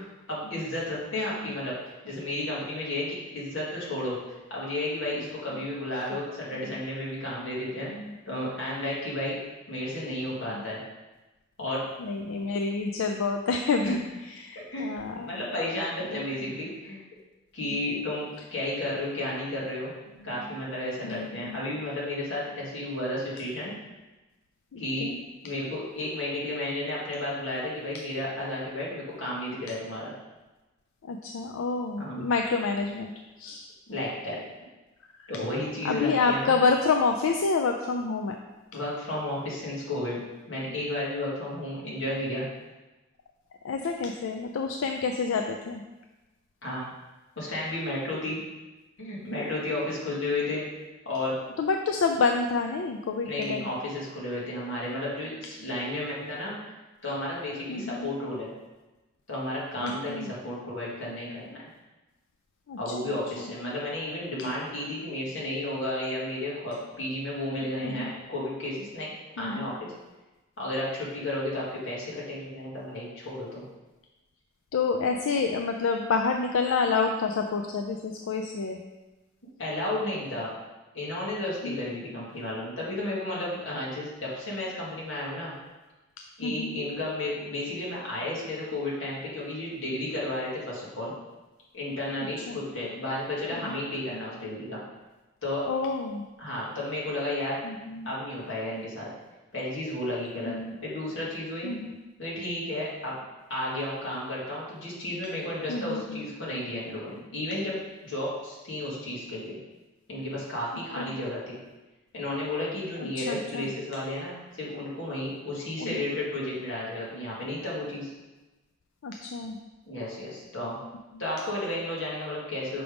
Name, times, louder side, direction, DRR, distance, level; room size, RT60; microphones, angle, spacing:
voice 1, 0.3-1.8 2.0-4.2 4.5-7.9 8.3-9.4 9.7-10.8 11.6-11.8 13.8-13.9 14.7-17.0 17.5-19.9 20.2-23.8 24.8-25.1 25.4-30.1 32.0-32.2 33.9-34.4 35.3-36.6 38.7-40.2 40.5-42.5 46.6-46.9 47.4-48.4 49.0-50.6 51.1-51.4 53.2-56.6 57.0-58.5 59.3-61.7 62.8-69.1 69.4-69.7 70.6-73.6 79.6-80.5 80.9-85.5 86.4-91.1 91.7-94.8 95.4-95.7 96.4-97.6 98.1-99.1 99.5-100.6 100.8-101.7 102.2-103.2 103.5-107.8 108.0-109.6 110.1-111.6 112.1-118.1 119.9-120.8 121.2-122.8, left 1 dB, 70° left, -6 dB, 2.1 m, -32 dB
voice 2, 12.0-14.0 14.4-15.4 17.6-17.9 20.2-20.5 21.0-21.6 24.7-25.2 31.0-33.1 33.4-33.7 35.2-35.3 35.8-38.4 40.7-40.8 43.6-45.8 51.6-53.7 57.7-58.1 59.8-60.3 62.7-63.1 63.4-63.5 67.8-68.1 69.4-69.7 74.7-78.8 81.6-81.9 86.4-86.8 92.5-92.6 93.6-93.8 95.6-96.2 97.6-98.1 100.4-100.7 101.6-102.0 105.7-106.2 111.0-111.1 113.1-113.7 115.8-116.1 119.0-119.6, left 4 dB, 90° left, 4 dB, 0.4 m, -28 dB
6.0 x 3.4 x 5.1 m, 1.1 s
head